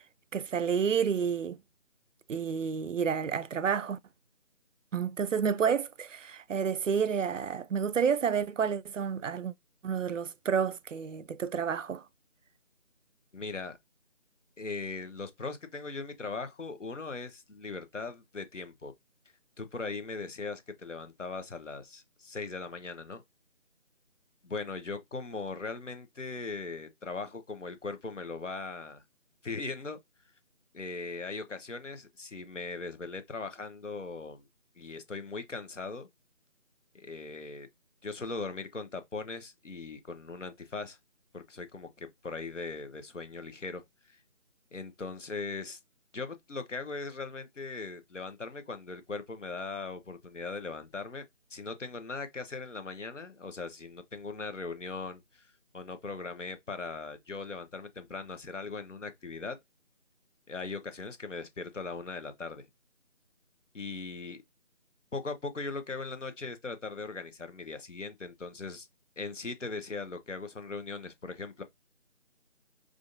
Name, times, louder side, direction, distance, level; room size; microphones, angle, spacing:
voice 1, 0.3-1.6 2.3-4.0 4.9-9.5 9.8-12.1, right 7 dB, 80° right, 0.5 m, -30 dB
voice 2, 13.3-13.8 14.6-18.9 19.6-23.2 24.4-29.0 29.4-30.0 30.7-34.4 34.8-36.1 36.9-37.7 38.0-41.0 41.3-44.2 44.7-45.8 46.1-51.2 51.5-55.5 55.7-59.6 60.5-62.6 63.7-64.4 65.1-68.9 69.2-71.6, left 4 dB, 70° left, 1.1 m, -39 dB
4.9 x 2.5 x 2.5 m
figure-of-eight pair, 165°, 38 cm